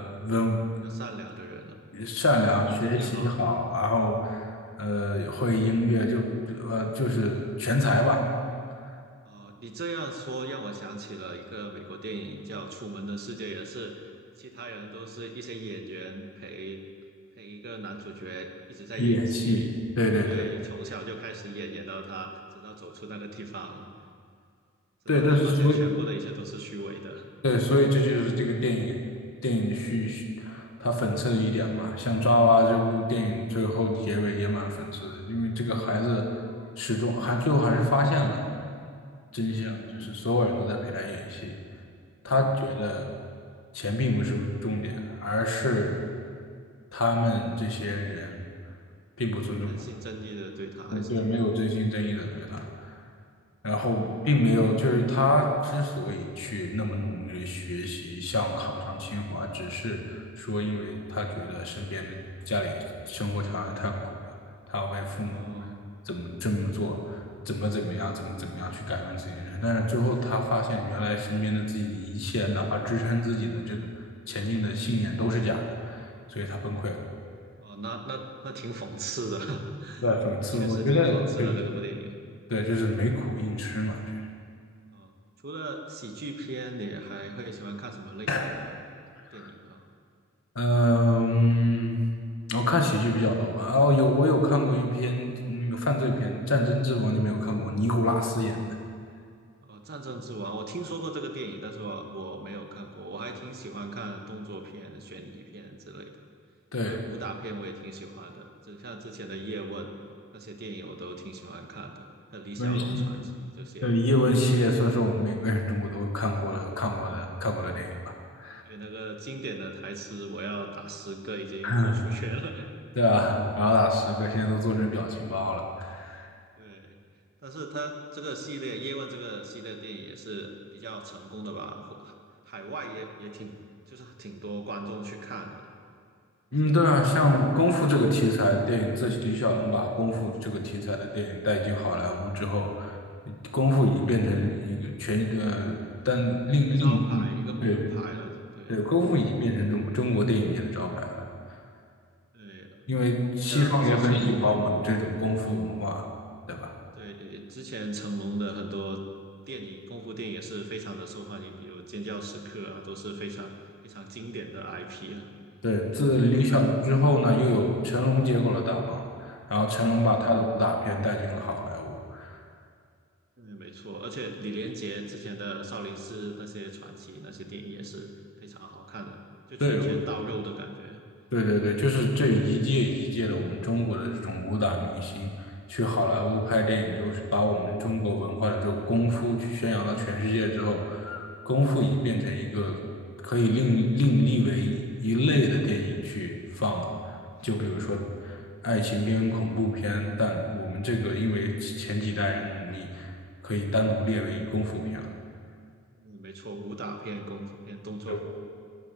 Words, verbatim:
温比较善良的人呢？善良、学习好，然后呃会音乐，就呃就是全才吧。哦，你这样说让我想起了一个美国电影叫《楚门的世界》，也是其他人都是一些演员陪陪一个男主角一直在演演戏，戏，对对对，对从小就开始演，演到他直到走出那个地方，直对，到他发现但是所全部的一切都是虚伪的。对，所以这就是这个电影电影叙叙它讽刺的一点嘛。像《抓娃》这部电影最后结尾也蛮讽刺的，因为这个孩子始终还最后还是发现了真相，就是所有人都在陪他演戏，他觉得钱并不是重点，而是他们这些人并不尊重他，真心真意的对他来对，说，没有真心真意的对他。然后并没有，就是他之所以去那么努力地学习，想考上清华，只是说因为他觉得身边的家里生活条件太苦了，他要为父母哦，怎么这么做，怎么怎么样，怎么怎么样去改变自己的人。但是最后他发现，原来身边的自己的一切，哪怕支撑自己的这个前进的信念都是假的，所以他崩溃了。哦，那那那挺讽刺的，对，讽刺，确实挺我觉得讽刺的这部电影。对，就是没苦硬吃嘛。哦，除了喜剧片，你还会喜欢看什么类型的电影呢？嗯，我看喜剧比较多吧。然后有我有看过一篇那个犯罪片《战争之王》，你没有看过？尼古拉斯演的。哦，《战争之王》，我听说过这个电影，但是我我没有看过。我还挺喜欢看动作片、悬疑片之类的，还有武对，打片我也挺喜欢的，就像之前的《叶问》那些电影我都挺喜欢看的，还有《李小龙传奇》这些，呃，叶问系列算是我们每个人中国都看过的、看过的、看过的电影吧。因为那个经典的台词“我要打十个”已经呼出去了。对啊，然后打十个，现在都做成表情包了。对，但是它这个系列叶问这个系列电影也是比较成功的吧？海外也也挺就是挺多观众去看的。嗯，对啊，像功夫这个题材的电影，自李小龙把功夫这个题材的电影带进好莱坞之后，功夫已经变成一个全呃，但另一个招牌，一个另品对牌了，对对，功夫已经变成中中国电影界的招牌了。对，因为西像方也很喜之前欢我们这种功夫文化，对吧？对对，之前成龙的很多电影功夫电影也是非常的受欢迎，比如《尖叫时刻》啊，都是非常非常经典的 I P 了。对，自李小龙之后呢，又有成龙接过了大棒，然后成龙把他的武打片带进了好莱坞。嗯，没错，而且李连杰之前的少林寺那些传奇那些电影也是非常好看的，就拳拳对，到肉的感觉。对对对，就是这一届一届的我们中国的这种武打明星去好莱坞拍电影，就是把我们中国文化的这个功夫去宣扬到全世界之后，功夫已经变成一个可以另另立为一类的电影去放了。就比如说爱情片、恐怖片，但我们这个因为前几代人的努力，可以单独列为功夫片了。嗯，没错，武打片、功夫片、动作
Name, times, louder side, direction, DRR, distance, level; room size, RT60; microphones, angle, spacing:
voice 1, 0.0-1.0 1.9-4.5 4.8-8.3 19.0-19.7 20.0-20.5 25.1-25.8 27.4-29.0 29.4-36.4 36.8-38.4 39.3-41.6 42.2-43.1 43.7-46.0 46.9-48.4 49.2-49.8 50.9-53.0 53.6-62.2 62.5-64.4 64.7-65.3 66.1-73.9 74.3-77.0 80.0-81.7 82.5-84.2 88.3-88.5 89.3-89.5 90.5-92.0 92.5-98.8 106.7-107.0 112.6-113.1 113.8-118.1 118.4-118.6 121.6-122.0 123.0-126.3 136.5-143.0 143.3-145.8 146.0-147.3 147.6-147.9 148.7-151.3 152.9-156.1 156.5-156.7 165.6-172.4 179.6-180.0 181.3-185.3 185.7-192.8 193.2-196.9 197.4-203.1 203.4-205.1 208.1-208.2, left 1 dB, 85° left, 4 dB, 1.5 m, -26 dB
voice 2, 0.8-1.8 2.7-3.3 9.2-14.1 14.4-16.8 17.4-19.7 20.2-23.9 25.0-27.3 39.4-40.0 42.3-42.6 49.7-51.5 53.7-54.2 65.1-65.8 77.6-80.1 80.5-82.2 84.9-85.1 85.4-88.7 89.3-89.9 99.6-106.1 106.7-109.9 110.3-113.9 118.6-122.7 126.6-127.0 127.4-132.2 132.5-133.6 133.9-135.6 136.7-137.3 146.8-148.8 152.3-152.8 153.5-154.4 157.0-159.0 159.5-163.5 163.8-165.3 166.5-166.8 173.4-178.1 178.4-179.2 179.5-181.0 206.0-208.2, right 2 dB, 50° right, 5 dB, 1.1 m, -38 dB
11.0 x 11.0 x 6.7 m, 2.1 s
head